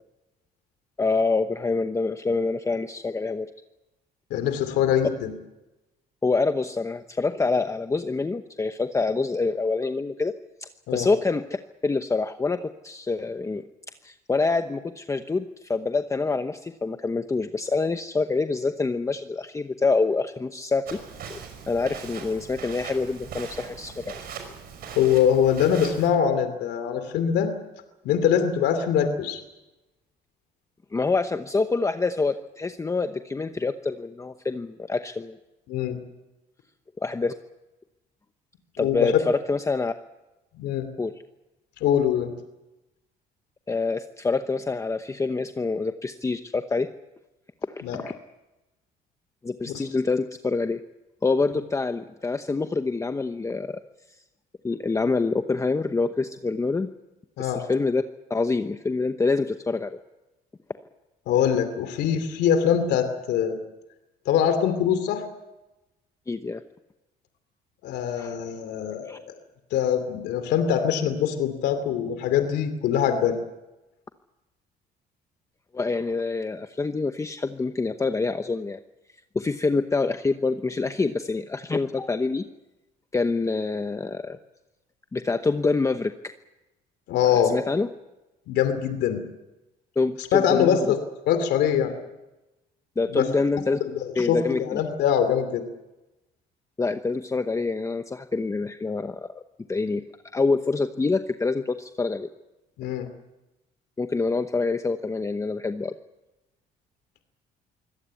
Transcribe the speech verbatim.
اه اوبنهايمر ده من الافلام اللي انا فعلا نفسي اتفرج عليها برضه. يعني نفسي اتفرج عليه جدا. هو انا بص انا اتفرجت على على جزء منه، يعني اتفرجت على الجزء الاولاني منه كده، بس هو اه كان كان اللي بصراحه، وانا كنت يعني وانا قاعد ما كنتش مشدود، فبدات انام على نفسي فما كملتوش. بس انا نفسي اتفرج عليه بالذات ان المشهد الاخير بتاعه او اخر نص ساعه فيه، انا عارف ان يعني سمعت ان هي حلوه جدا، فانا بصراحه نفسي اتفرج عليه. هو هو اللي انا بسمعه عن ال- عن الفيلم ده، ان انت لازم تبقى قاعد فيه مركز. ما هو عشان بس هو كله احداث، هو تحس ان هو دوكيومنتري اكتر من ان هو فيلم اكشن امم واحداث. طب وبحب. اتفرجت مثلا على امم قول قول قول انت. آه، اتفرجت مثلا على في فيلم اسمه ذا برستيج، اتفرجت عليه؟ لا. ذا برستيج بس انت لازم تتفرج عليه. هو برضو بتاع ال- بتاع نفس المخرج اللي عمل آه، اللي عمل اوبنهايمر، اللي هو كريستوفر نولان. بس الفيلم اه ده عظيم، الفيلم ده انت لازم تتفرج عليه. هقول لك، وفي في افلام بتاعت، طبعا عارف توم كروز صح؟ اكيد يعني. آه ده الافلام بتاعت ميشن امبوسيبل بتاعته والحاجات دي كلها عجباني. هو يعني الافلام دي مفيش حد ممكن يعترض عليها اظن يعني. وفي فيلم بتاعه الاخير برضو، مش الاخير بس يعني اخر فيلم اتفرجت عليه ليه كان آه، بتاع توب جان مافريك. سمعت اه عنه؟ جامد جدا. توب سمعت توب عنه بس جان. ما اتفرجتش عليه يعني. ده بس توب جان ده انت لازم شفت تتفرج ال- عليه، ده شفت جامد الاعلان جدا. بتاعه جامد جدا. لا انت لازم تتفرج عليه، يعني انا انصحك ان احنا انت يعني اول فرصه تجيلك انت لازم تقعد تتفرج عليه. امم ممكن نبقى نقعد نتفرج عليه سوا كمان، يعني انا بحبه قوي.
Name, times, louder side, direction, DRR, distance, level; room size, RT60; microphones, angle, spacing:
voice 1, 1.0-3.5 6.2-10.3 10.6-11.4 11.8-13.6 14.0-21.0 21.3-21.4 21.7-24.2 30.9-35.4 37.0-37.3 38.8-39.9 41.0-41.1 43.7-46.9 47.9-48.1 49.4-50.8 51.2-53.8 54.6-56.9 57.4-58.0 58.3-60.0 66.3-66.6 68.2-68.3 69.1-69.2 75.7-78.8 79.3-82.4 83.1-84.4 85.1-86.1 87.3-87.9 90.0-90.9 93.0-93.8 94.1-94.8 96.8-99.4 99.7-100.0 100.3-102.3 104.0-105.9, left 3 dB, 20° left, 8 dB, 0.9 m, -26 dB
voice 2, 4.3-5.3 10.9-11.1 24.9-27.5 28.0-29.4 35.7-36.0 38.8-39.1 40.6-40.9 41.8-42.3 47.8-48.0 49.7-49.8 57.4-57.6 61.3-63.6 64.3-65.2 67.8-69.3 69.7-73.4 87.1-87.6 88.5-89.2 90.3-91.0 91.3-91.9 93.1-93.3 93.8-95.6 102.8-103.1, left 8 dB, 80° left, 9 dB, 2.7 m, -23 dB
Walk footsteps, 20.9-26.1, right 7 dB, 65° right, 5.4 m, -40 dB
24.0 x 17.5 x 8.4 m, 1.0 s
cardioid pair, 110°, 17 cm